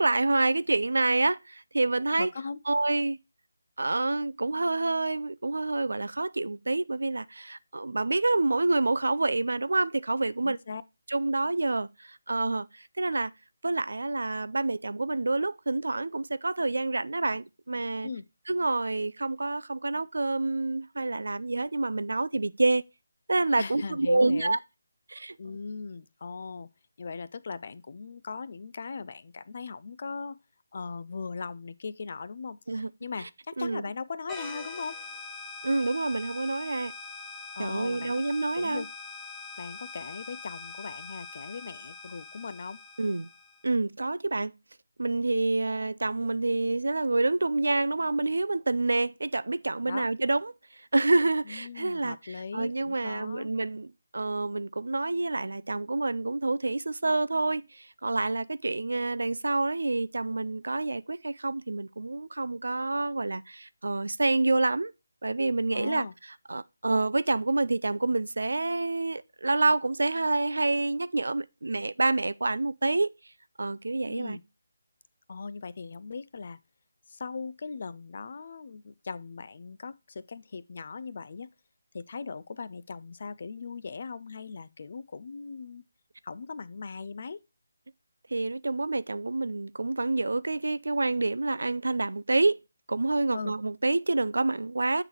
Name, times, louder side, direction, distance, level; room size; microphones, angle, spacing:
voice 1, 0.0-2.3 2.7-3.2 3.8-10.6 11.1-13.3 13.6-18.1 18.5-22.8 23.3-24.6 25.1-25.4 32.7-32.9 33.6-33.9 35.6-36.9 37.6-38.8 43.0-43.3 43.6-44.5 45.0-64.9 65.2-66.1 66.5-73.1 73.6-74.4 88.3-92.6 92.9-95.0, right 2 dB, 70° right, 0.4 m, -28 dB
voice 2, 2.2-2.6 10.4-10.8 18.0-18.3 23.6-24.6 25.4-26.7 27.0-30.4 30.7-35.0 37.5-38.2 38.5-38.9 39.6-42.8 49.8-50.1 51.5-53.5 65.7-66.1 74.1-74.4 75.3-76.6 77.1-81.5 81.9-85.8 86.2-87.4 93.3-93.5, left 4 dB, 50° left, 0.4 m, -39 dB
sound 1, 34.3-43.7, left 4 dB, 5° left, 0.8 m, -43 dB
7.9 x 3.9 x 4.4 m
figure-of-eight pair, 155°, 0 cm